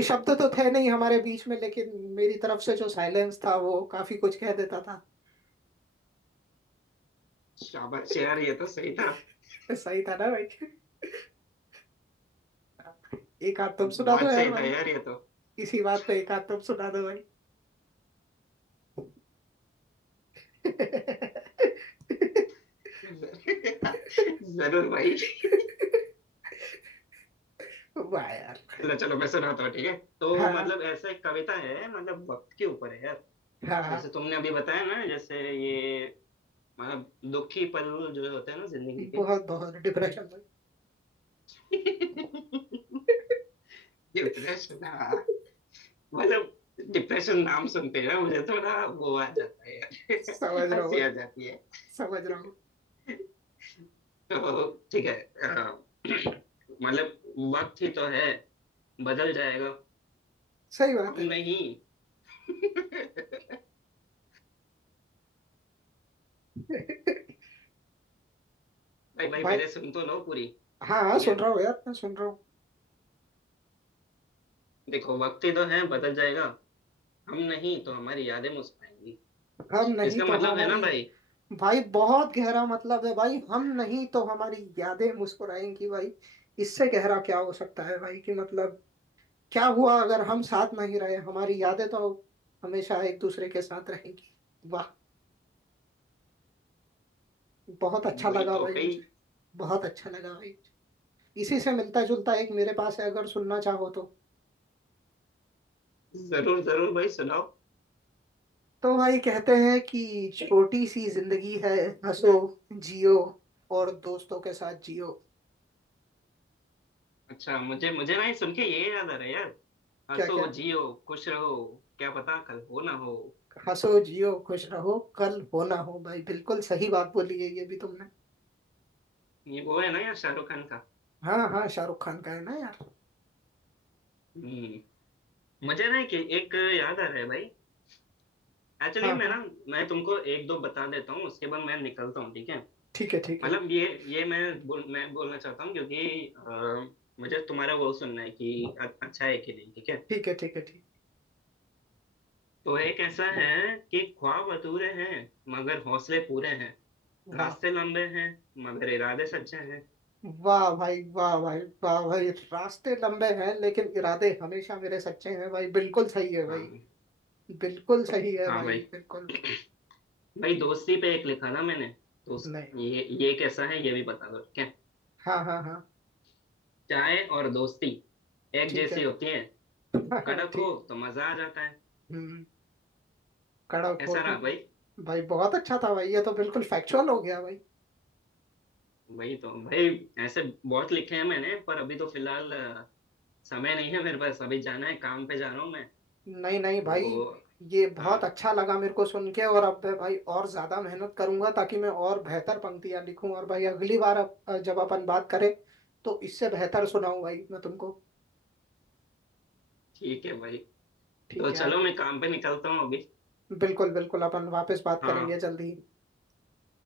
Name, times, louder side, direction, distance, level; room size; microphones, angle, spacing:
voice 1, 0.0-5.0 9.1-9.2 9.7-10.4 11.0-11.2 13.4-14.7 15.6-17.2 19.0-19.1 20.6-21.1 21.6-21.9 22.3-22.4 22.8-23.1 25.2-25.3 26.5-27.2 27.6-28.8 30.3-30.7 33.6-34.0 39.0-40.4 43.1-43.2 44.4-44.5 50.4-51.0 52.0-52.5 60.7-61.4 66.7-66.8 69.4-69.6 70.8-72.3 79.7-80.9 81.5-88.7 89.5-92.1 92.6-94.1 94.6-94.9 97.7-98.9 99.5-100.5 101.4-104.1 108.8-113.3 113.7-115.1 120.1-120.5 123.6-128.1 131.2-132.7 139.0-139.4 142.9-143.4 148.6-148.7 150.1-150.6 157.3-157.5 160.2-166.7 167.5-168.8 169.1-169.3 172.4-172.7 175.2-175.8 178.7-179.0 179.9-180.7 182.1-182.4 183.7-184.4 185.0-187.6 196.3-197.2 197.6-205.5 206.0-207.9 211.3-211.8 213.5-215.8, right 1 dB, 20° right, 0.5 m, -28 dB
voice 2, 7.6-9.2 13.8-15.2 15.9-16.1 23.0-25.7 28.8-33.2 33.9-36.1 36.8-39.2 41.5-43.0 44.1-45.2 46.1-46.5 46.8-51.8 52.3-52.4 53.1-53.2 53.6-53.9 54.3-56.3 56.8-58.4 59.0-59.8 61.1-61.8 62.3-63.6 69.2-70.5 71.1-71.3 74.9-76.5 77.3-79.1 80.0-81.0 98.1-99.0 106.1-107.5 117.3-119.5 120.1-123.3 129.5-130.8 134.3-134.8 135.6-137.5 138.8-142.6 143.4-146.9 147.2-150.0 152.7-156.7 157.3-159.8 166.5-166.8 168.5-168.8 169.3-169.6 170.4-171.9 172.3-174.7 176.9-178.0 178.5-179.5 180.3-181.7 184.0-184.6 189.1-192.8 193.5-195.9 196.8-197.4 198.0-198.2 210.0-210.6 211.4-213.0 215.0-215.3, left 4 dB, 65° left, 0.6 m, -30 dB
4.3 x 3.1 x 3.0 m
head